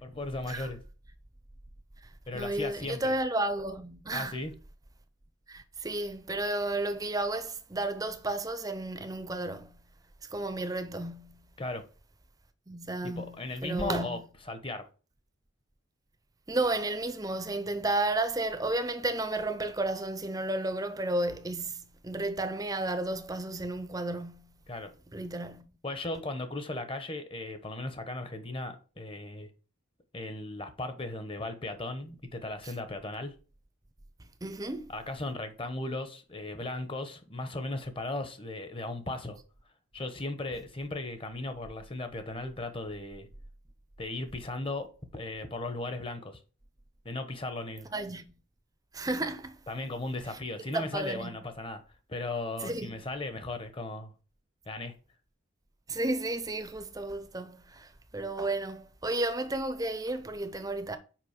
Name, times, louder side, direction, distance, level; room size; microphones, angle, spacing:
voice 1, 0.0-0.8 2.3-3.1 4.1-4.5 11.6-11.8 13.0-14.2 14.5-14.9 24.7-24.9 25.8-29.5 30.1-33.3 34.9-39.4 39.9-43.3 44.0-46.4 47.0-47.9 49.7-51.8 52.1-54.1 54.7-54.9, left 2 dB, 25° left, 1.0 m, -37 dB
voice 2, 2.0-4.4 5.5-9.8 10.3-11.5 12.7-14.2 16.5-24.6 25.1-25.7 32.6-32.7 34.4-34.9 47.9-48.4 48.9-49.6 50.3-50.4 50.7-51.4 52.6-53.0 55.9-61.0, right 2 dB, 15° right, 0.7 m, -33 dB
6.0 x 5.0 x 6.6 m
head